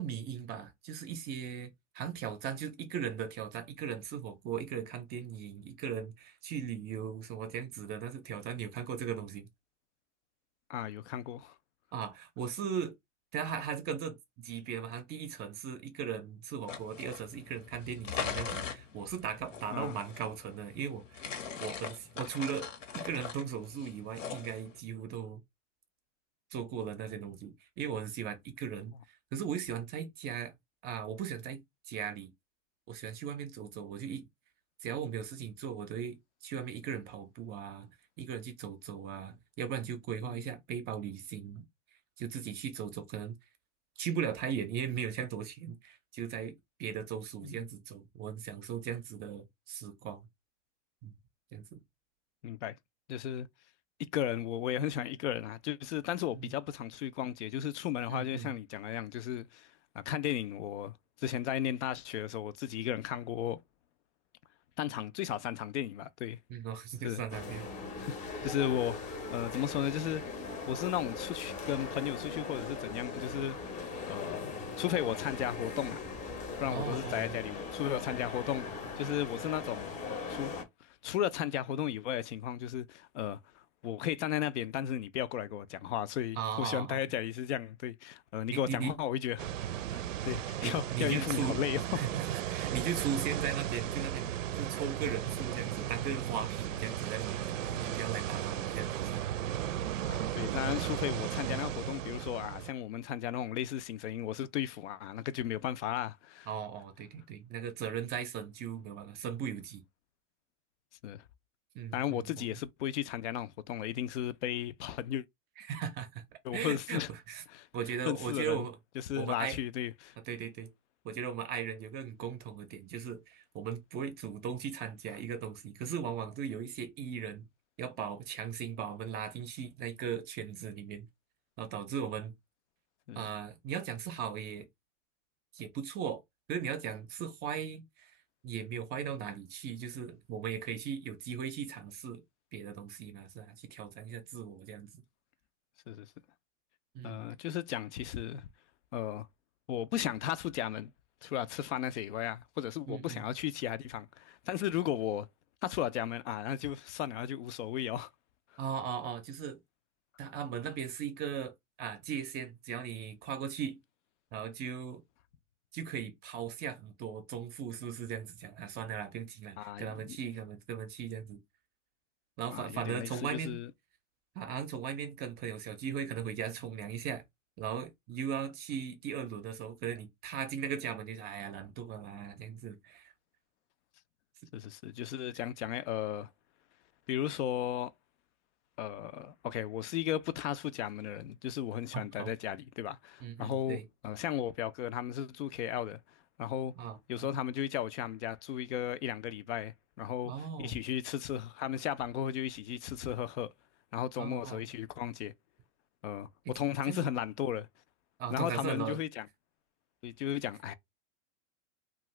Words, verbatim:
迷因吧，就是一些好像挑战，就是一个人的挑战，一个人吃火锅，一个人看电影，一个人去旅游，什么这样子的。但是挑战，你有看过这个东西吗？啊，有看过。啊？我是，等下还还是跟着级别嘛，好像第一层是一个人吃火锅，第二层是一个人看电影，什么这样子。我是达到达到啊蛮高层的，因为我我很我除了一个人动手术以外，应该几乎都做过了那些东西，因为我很喜欢一个人，可是我又喜欢在家啊，我不喜欢在家里，我喜欢去外面走走，我就一只要我没有事情做，我都会去外面一个人跑步啊，一个人去走走啊，要不然就规划一下背包旅行，就自己去走走，可能去不了太远，因为没有这样多钱，就在别的州属这样子走，我很享受这样子的时光，嗯，这样子，明白，就是一个人，我我也很喜欢一个人啊，就是但是我比较不常出去逛街，就是出门的话，就像嗯嗯你讲的那样，就是啊、看电影。我之前在念大学的时候，我自己一个人看过单场最少三场电影吧，对，嗯，哦，就就是三三天，就是我呃怎么说呢，就是我是那种出去跟朋友出去或者是怎样，就是呃除非我参加活动啊，不然我都是宅在家里。哦除了参加活动，就是我是那种除除了参加活动以外的情况，就是呃我可以站在那边，但是你不要过来跟我讲话，所以啊我喜欢待在啊啊，家里是这样。对，呃你跟我讲话，你你你我会觉得对要你你要应付你好就出，累哦。你就出现在那边，就那边就凑个人数这样子，当个花瓶这样子在那边，你不要来打扰我这样子。对，当然，除非我参加那个活动，比如说啊，像我们参加那种类似新声音，我是队服啊，那个就没有办法啦。哦哦，对对对，那个责任在身就没有办法，身不由己。是，当然我嗯嗯，我 自己也是不会去参加那种活动的，一定是被朋友或者是我觉得，我认识的人觉得我们就是我们爱拉去。对，啊，对对对，我觉得我们 i 人有个很共同的点，就是我们不会主动去参加一个东西，可是往往就有一些 E 人要把我强行把我们拉进去那个圈子里面，然后导致我们是啊、你要讲是好也也不错，可是你要讲是坏也没有坏到哪里去，就是我们也可以去有机会去尝试别的东西嘛，是吧？去挑战一下自我这样子。是是是，呃，嗯就是讲其实，呃，我不想踏出家门，除了吃饭那些以外啊，或者是我不想嗯嗯。要去其他地方。但是如果我踏出了家门啊，那就算了，那就无所谓哦。哦哦哦，就是他他们那边是一个啊界限，只要你跨过去，然后就就可以抛下很多中负，是不是这样子讲啊？算了啦，不用紧了，啊，跟他们去，跟他们跟他们去这样子。然后啊，反反而有点类似，从外面就是啊，好像从外面跟朋友小聚会，可能回家冲凉一下，然后又要去第二轮的时候，可能你踏进那个家门就是哎呀懒惰了啦，这样子。是是是，就是讲讲诶，呃，比如说。呃，OK，我是一个不踏出家门的人，就是我很喜欢待在好好，家里，对吧？嗯嗯，然后对呃，像我表哥他们是住 K L 的，然后啊啊有时候他们就会叫我去他们家住一个一两个礼拜，然后一起哦去吃吃，他们下班过后就一起去吃吃喝喝，然后周末的时候一哦，起去逛街。呃，我诶，这样子通常是很懒惰的，啊，通然后他常是很们就会讲，就会讲，哎。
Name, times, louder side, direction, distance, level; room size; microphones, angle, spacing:
voice 1, 0.0-9.5 11.9-12.9 13.3-21.2 21.6-22.7 22.9-25.4 26.5-28.9 29.3-30.5 30.8-32.3 32.9-34.3 34.8-37.9 38.2-41.6 42.2-43.3 44.0-46.5 46.8-50.2 51.0-51.1 51.5-51.8 56.3-56.5 58.1-58.5 66.5-67.7 76.7-77.4 86.4-87.0 88.5-88.9 90.6-91.6 92.0-99.3 101.4-101.6 106.5-109.8 111.7-112.5 115.6-117.4 117.7-118.8 119.2-119.6 120.3-120.7 121.0-127.5 127.8-131.1 131.6-132.3 133.1-134.7 135.5-136.2 136.5-138.1 138.4-142.2 142.5-144.9 146.9-147.2 152.9-153.2 158.6-159.6 160.2-163.8 164.3-165.0 165.7-171.4 172.4-173.6 174.4-177.2 177.6-183.1 191.9-192.3 193.2-193.9 196.8-197.3 200.2-200.8 204.2-204.6 206.9-207.0 208.2-209.0, right 8 dB, 25° right, 0.5 m, -38 dB
voice 2, 10.7-11.5 19.7-20.0 40.2-40.5 47.4-47.6 52.4-52.8 53.1-53.5 54.1-63.6 64.8-66.4 67.0-67.2 68.0-76.0 76.6-79.9 80.3-92.0 100.0-106.5 111.0-111.2 111.9-115.3 116.4-117.1 117.5-117.7 118.1-118.6 119.0-120.2 133.1-133.3 145.9-146.1 147.0-148.5 148.9-149.3 149.7-150.9 151.2-155.3 155.6-158.1 169.6-170.2 172.5-173.7 184.5-186.3 187.1-187.9 188.8-196.0 196.4-196.7 197.1-203.5 203.9-205.3 206.0-206.3 206.5-207.7 208.3-209.3 210.0-210.7, left 11 dB, 70° left, 0.5 m, -35 dB
sound 1, 16.6-24.8, left 6 dB, 85° left, 1.1 m, -41 dB
sound 2, 67.3-80.6, left 4 dB, 20° left, 0.6 m, -40 dB
sound 3, 89.4-102.7, right 11 dB, 90° right, 0.5 m, -35 dB
2.6 x 2.4 x 3.1 m
hypercardioid pair, 130°, 37 cm